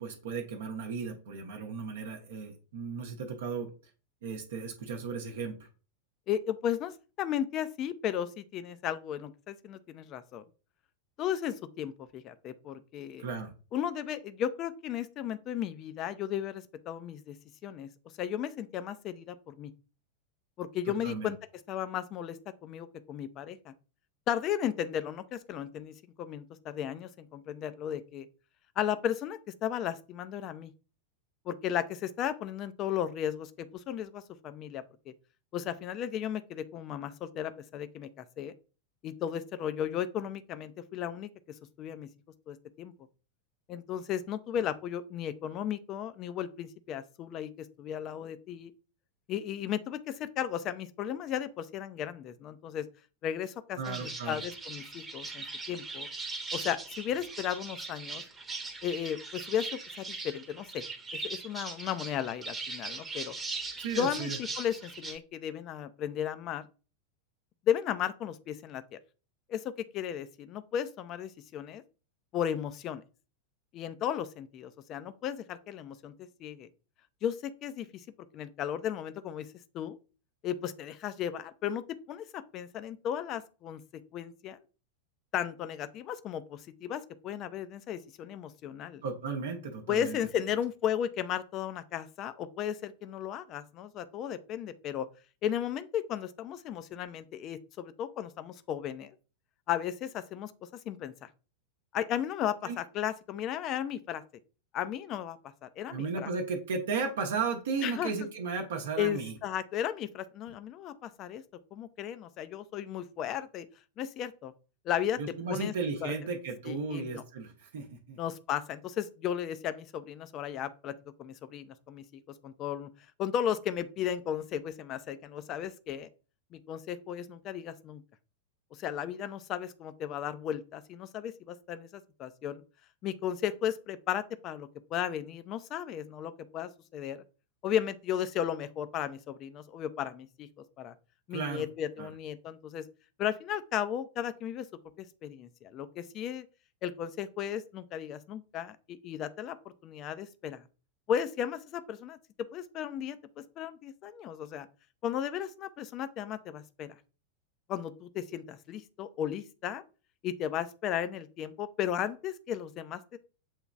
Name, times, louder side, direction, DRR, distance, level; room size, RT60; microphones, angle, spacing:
voice 1, 0.0-3.7 4.2-5.7 13.2-13.5 20.9-21.3 44.6-44.7 53.7-54.4 63.8-64.4 89.0-90.2 102.6-102.8 105.9-109.3 115.2-118.2 141.3-141.7 142.0-142.1, right 5 dB, 60° right, 2 dB, 0.7 m, -35 dB
voice 2, 6.3-10.4 11.2-13.2 13.7-17.4 17.6-17.9 18.2-19.7 20.6-21.4 21.7-23.7 24.3-28.3 28.8-30.7 31.5-35.1 35.5-38.5 39.0-42.1 42.5-42.9 43.7-48.7 49.3-52.9 53.2-56.1 56.5-58.2 58.8-59.7 60.0-60.8 61.1-63.4 63.9-66.6 67.7-69.0 69.5-71.8 72.3-73.0 73.7-76.7 77.2-78.0 78.3-79.5 79.7-80.0 80.4-83.8 84.1-84.6 85.3-89.0 89.9-95.1 95.4-99.2 99.7-101.3 101.9-104.2 104.7-106.3 107.8-108.1 109.0-111.4 111.7-113.7 114.0-114.5 114.9-115.2 115.5-115.7 116.0-116.1 116.7-117.2 118.2-122.9 123.2-126.1 126.5-128.0 128.7-132.6 133.0-137.2 137.6-140.5 140.8-140.9 141.3-142.8 143.2-144.7 145.0-146.5 146.8-149.6 149.8-150.6 151.1-152.2 152.5-154.7 155.0-157.0 157.7-159.8 160.2-163.2, left 10 dB, 35° left, 13 dB, 0.4 m, -35 dB
Pub Garden Aviary, 53.8-65.2, right 3 dB, 10° right, 0.9 m, -40 dB
7.2 x 2.9 x 2.5 m, 0.35 s
figure-of-eight pair, 90°, 0 cm